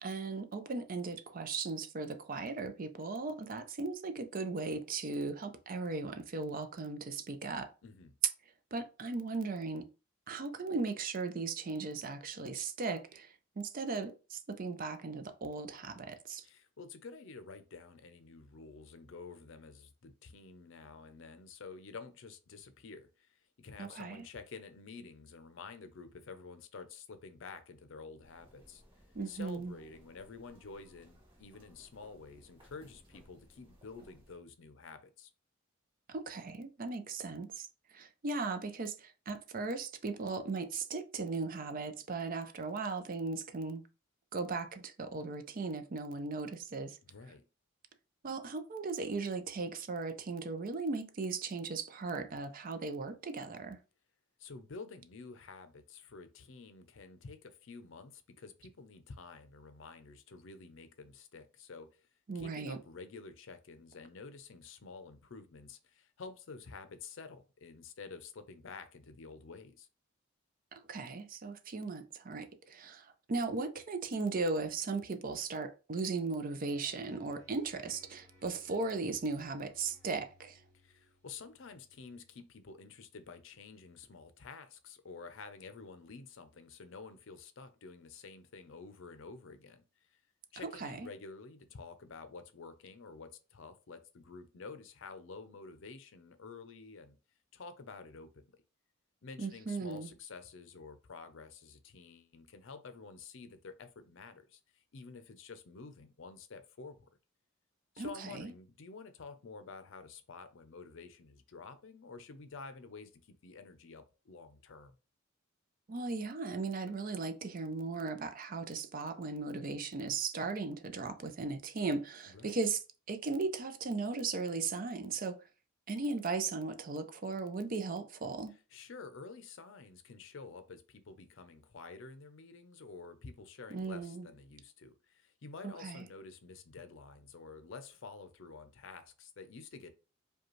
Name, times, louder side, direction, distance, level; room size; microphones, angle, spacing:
voice 1, 0.0-7.7 8.7-9.9 10.3-16.4 23.8-24.2 29.1-29.8 36.1-43.8 44.3-47.0 48.2-53.8 62.3-62.8 70.7-80.6 90.6-91.1 99.4-100.1 108.0-108.5 115.9-122.8 123.1-125.4 125.9-128.5 133.7-134.3 135.6-136.0, right 3 dB, 45° right, 0.5 m, -37 dB
voice 2, 7.8-8.1 16.4-28.8 29.3-35.3 47.1-47.4 54.4-62.1 62.3-69.9 80.7-89.8 90.1-90.2 90.5-97.2 97.5-98.4 99.2-107.1 107.9-115.0 122.3-122.6 128.7-139.9, left 4 dB, 65° left, 0.5 m, -50 dB
sound 1, 28.2-34.4, equal, 25° right, 1.3 m, -62 dB
sound 2, 76.6-82.9, right 1 dB, 10° left, 1.8 m, -64 dB
5.0 x 2.3 x 3.1 m
head